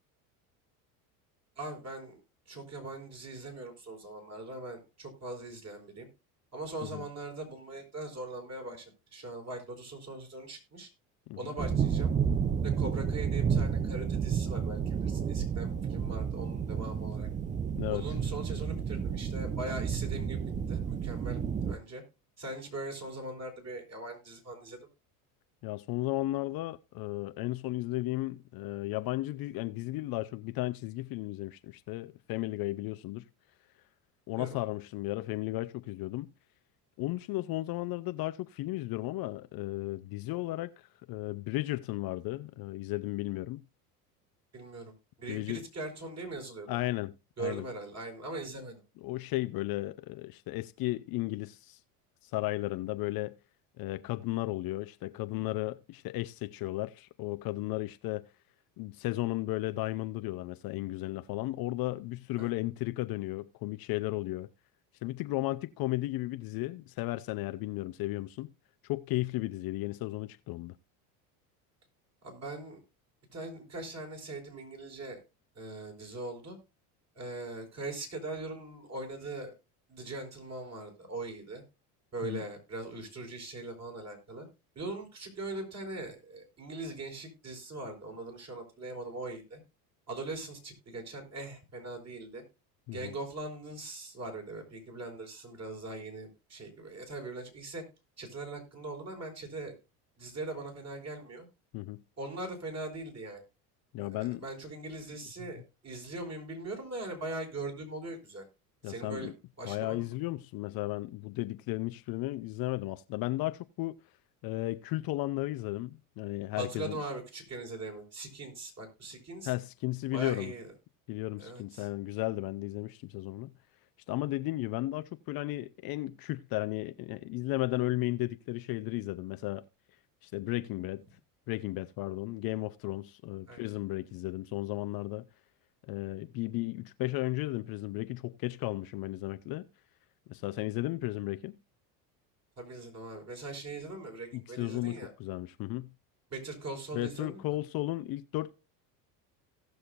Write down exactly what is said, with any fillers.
Abi ben çok yabancı dizi izlemiyorum son zamanlarda. Ben çok fazla izleyen biriyim. Ama son Hı hı. zamanlarda bulmayı zorlanmaya başladım. Şu an White Lotus'un son sezonu çıkmış. Hı hı. Ona başlayacağım. Ve Cobra Kai diye bir tane karate dizisi var, belki bilirsin. Eskiden bir film vardı onun devamı olarak. Evet. Onun son sezonu bitirdim işte. Bayağı istediğim gibi bitti. Mükemmel bitti bence. Sen hiç böyle son zamanlarda bir yabancı dizi falan izledin mi? Ya son zamanlarda e, en son izlediğim e, yabancı dizi, yani dizi değil, daha çok bir tane çizgi film izlemiştim işte. Family Guy'ı biliyorsundur. Ona Biliyorum abi. sarmıştım bir ara. Family Guy çok izliyordum. Onun dışında son zamanlarda daha çok film izliyorum ama e, dizi olarak e, Bridgerton vardı. E, izledim bilmiyorum. Bilmiyorum. Bri- Bridget Bridgerton diye mi yazılıyordu? aynen Gördüm aynen. herhalde, aynen, ama izlemedim. O şey böyle e, işte eski İngiliz saraylarında böyle e, kadınlar oluyor. İşte kadınları işte eş seçiyorlar. O kadınları işte sezonun böyle diamond'ı diyorlar mesela, en güzeline falan. Orada bir sürü böyle Aynen. entrika dönüyor. Komik şeyler oluyor. İşte bir tık romantik komedi gibi bir dizi. Seversen eğer, bilmiyorum, seviyor musun? Çok keyifli bir diziydi. Yeni sezonu çıktı onda. Abi ben bir tane, birkaç tane sevdiğim İngilizce e, dizi oldu. E, Kayısı Kederyor'un oynadığı The Gentleman vardı. O iyiydi. Hı hı. Böyle biraz uyuşturucu işleriyle falan alakalı. Bir de onun küçükken öyle bir tane e, İngiliz gençlik dizisi vardı. Onun adını şu an hatırlayamadım. O iyiydi. Adolescence çıktı geçen. Eh, fena değildi. Hı hı. Gang of London var bir de. Peaky Blinders'ın biraz daha yeni bir şey gibi. Ya tabii birbirinden çok iyiyse çeteler hakkında olduğundan ben çete dizileri de bana fena gelmiyor. Hı hı. Onlar da fena değildi yani. Ya Ee, ben Ben çok İngiliz dizisi izliyor muyum bilmiyorum da yani bayağı gördüğüm oluyor, güzel. Ya Senin sen böyle başka var bayağı mı? izliyor musun? Mesela ben bu dediklerinin hiçbirini izlemedim aslında. Ben daha çok bu e, kült olanları izledim. Yani herkesin Hatırladım işte. abi, küçükken izlediğimi. Skins. Bak, bu Ha, Skins Skins'i bayağı biliyorum. iyi. Biliyorum Skins. Evet. Yani güzeldi. Ben de izlemiştim sezonunu. İşte ama dediğim gibi ben daha çok böyle hani en kültler, hani e, izlemeden ölmeyin dedikleri şeyleri izledim. Mesela işte Breaking Bad, Breaking Bad pardon, Game of Thrones, e, Aynen. Prison Break izledim. Son zamanlarda e, bir, bir üç beş ay önce izledim Prison Break'i. Çok geç kalmışım ben izlemekle. Mesela sen izledin mi Prison Break'i? Tabii izledim abi. Mesela şey izledin mi? İlk Breaking Bad izledin sezonu çok ya. güzelmiş. Hı hı. Better Call Saul Better izledin mi? Call Saul'un ilk dört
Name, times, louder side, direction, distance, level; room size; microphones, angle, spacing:
voice 1, 1.6-2.2 2.5-6.1 6.5-10.9 11.4-12.1 12.6-17.3 17.9-22.0 22.4-24.8 34.4-34.6 44.5-46.8 47.4-48.8 62.4-62.5 72.2-72.8 73.3-75.2 75.5-76.6 77.1-79.5 79.9-81.6 82.1-84.5 84.7-89.6 90.1-92.4 92.9-97.8 98.2-99.7 100.2-101.5 102.2-103.4 104.0-108.4 108.8-110.1 116.6-119.5 120.1-120.7 121.4-121.9 133.4-133.7 142.6-145.1 146.3-147.5, right 2 dB, 35° right, 4.7 m, -41 dB
sound 1, 11.6-21.8, right 7 dB, 15° right, 0.4 m, -31 dB
voice 2, 17.8-18.1 25.6-33.3 34.3-36.3 37.0-43.6 45.3-45.6 46.7-47.7 49.0-51.8 52.2-53.4 53.8-58.3 58.8-64.5 65.0-68.5 68.9-70.7 82.2-82.4 92.9-93.1 101.7-102.0 103.9-104.4 108.8-109.3 109.6-114.0 114.4-117.0 119.5-120.5 121.1-123.5 124.1-129.6 130.2-131.0 131.5-135.2 135.9-139.7 140.3-141.6 144.3-145.9 146.9-148.5, left 18 dB, 50° left, 0.7 m, -34 dB
17.5 x 6.4 x 2.5 m
supercardioid pair, 90°, 46 cm